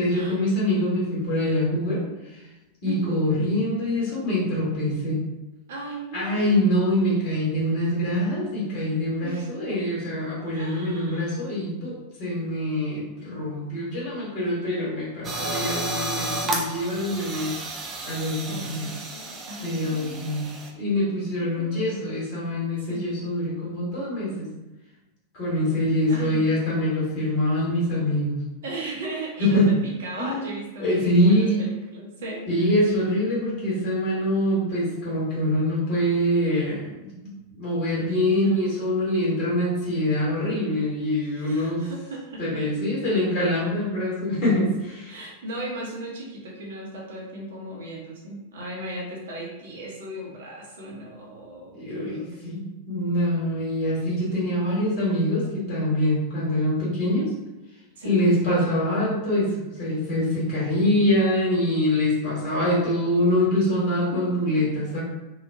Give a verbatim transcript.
Yo con mis amigos me fui por ahí a jugar y Ujú. corriendo y eso me tropecé. Ay, Ay, no. no, y me caí de unas gradas y caí de brazo, eh, o sea, apoyándome en un brazo y ¡pum! Se me rompió. Yo no me acuerdo, pero me pasó, digamos, me, me llevaron al hospital, pero y me pusieron un yeso. Esa vaina, ese yeso duré como dos meses con ese yeso y hasta me lo firmaban mis amigos. Y no te picaba, yo he visto Eh, eso como en las Sí, películas, ¿sí? sí, es horrible porque esa mano, pues como que uno no puede mover bien y eso a uno le entra una ansiedad horrible y uno se le, sí, se le encalama el brazo. No, y más uno chiquito que uno está todo el tiempo moviéndose. Ay, imagínate estar ahí tieso de un brazo, no, qué Y hoy horror. sí, no, y así yo tenía varios amigos que también cuando eran pequeños Sí. les pasaba harto eso, se, se, se caían y les pasaba de todo, uno incluso andaba con muletas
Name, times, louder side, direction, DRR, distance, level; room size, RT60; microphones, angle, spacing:
voice 1, 0.0-2.4 2.8-5.2 6.1-17.6 18.0-18.9 19.6-20.4 20.7-24.5 25.3-28.4 29.4-29.8 30.2-30.5 30.8-31.7 32.5-41.8 42.4-45.1 51.7-57.3 58.0-65.0, left 1 dB, 45° left, -6 dB, 1.3 m, -24 dB
voice 2, 5.7-6.9 9.2-9.5 10.5-11.3 14.8-15.1 18.5-20.4 21.3-21.9 22.8-23.1 26.1-26.4 28.6-32.7 38.3-38.8 41.4-42.6 45.1-52.3 58.0-58.4 64.1-64.2, right 1 dB, 60° right, -3 dB, 0.7 m, -37 dB
sound 1, 15.2-20.7, right 2 dB, 25° right, 0.4 m, -32 dB
2.8 x 2.1 x 2.6 m, 1.0 s
figure-of-eight pair, 90°, 0 cm